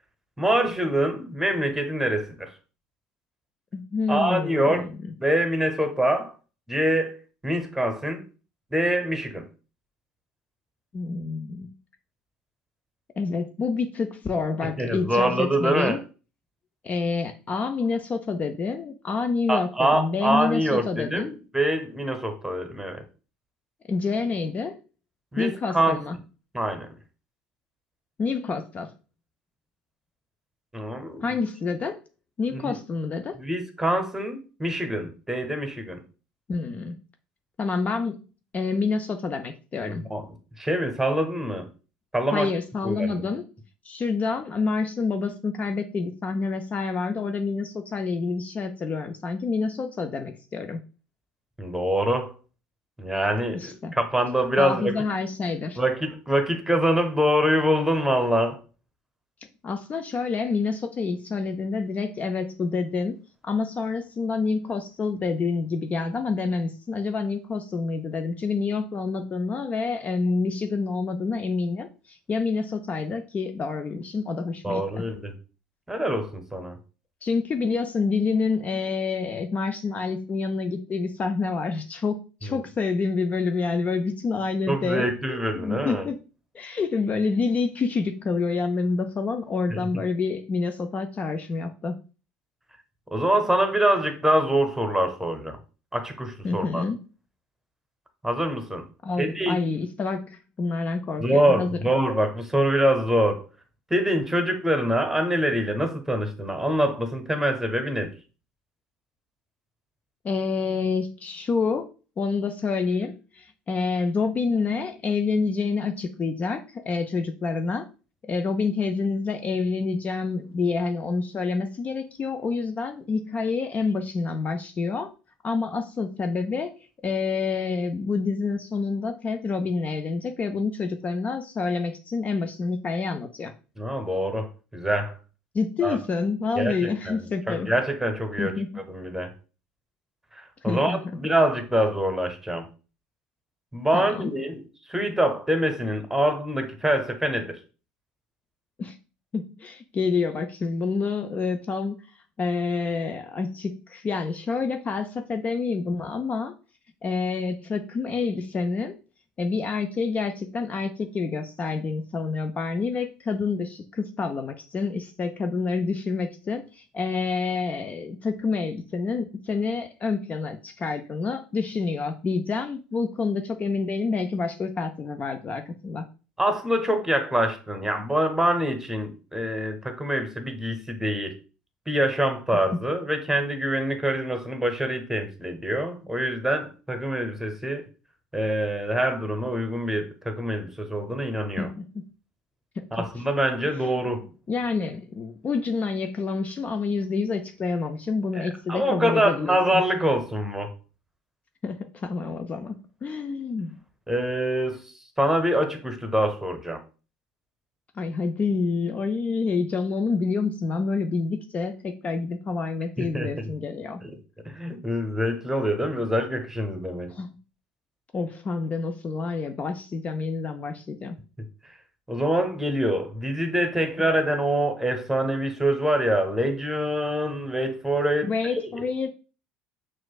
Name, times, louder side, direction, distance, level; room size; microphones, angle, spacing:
voice 1, 0.4-2.5 4.1-4.9 5.2-6.3 6.7-7.2 7.4-8.2 8.7-9.5 14.8-16.0 19.5-23.0 25.3-26.0 26.5-26.9 30.7-31.4 32.5-32.7 33.4-36.0 39.8-40.2 40.6-41.7 42.1-42.5 42.8-43.2 51.6-52.3 53.0-55.0 55.8-58.6 74.6-75.3 75.9-76.8 82.4-82.6 84.7-86.1 89.7-89.9 93.1-95.6 95.9-96.8 98.2-98.8 99.2-99.6 101.2-103.4 103.9-108.1 133.8-135.1 135.8-136.0 136.5-136.7 137.1-137.2 137.5-138.6 138.9-139.3 140.4-142.7 143.7-144.6 144.9-147.6 176.4-181.3 181.9-187.8 188.3-191.7 192.9-194.3 198.3-200.7 204.1-204.8 205.2-206.8 213.0-213.5 214.0-214.1 214.4-217.1 222.1-228.8, equal, 10° right, 0.9 m, -25 dB
voice 2, 3.7-5.1 10.9-11.7 13.2-16.0 16.8-21.3 23.9-24.8 25.4-26.2 28.2-28.9 31.2-32.0 32.4-33.3 36.5-37.0 37.6-38.2 38.5-40.0 42.3-43.5 43.8-50.8 53.5-53.9 54.6-55.8 59.6-63.2 63.4-75.1 77.2-86.2 86.5-92.0 96.4-97.0 99.0-101.8 110.2-111.9 112.2-117.9 118.2-125.1 125.4-126.7 127.0-133.5 135.5-137.7 138.4-138.8 140.7-141.0 143.9-144.3 148.8-149.0 149.3-152.0 152.4-156.5 157.0-159.0 159.4-176.1 191.6-192.0 192.8-193.0 193.9-194.0 194.5-199.8 201.6-203.8 208.0-214.0 217.1-217.4 218.1-221.2 224.0-224.1 228.2-229.1, left 4 dB, 35° left, 0.4 m, -28 dB
5.9 x 2.5 x 2.3 m
hypercardioid pair, 70°, 4 cm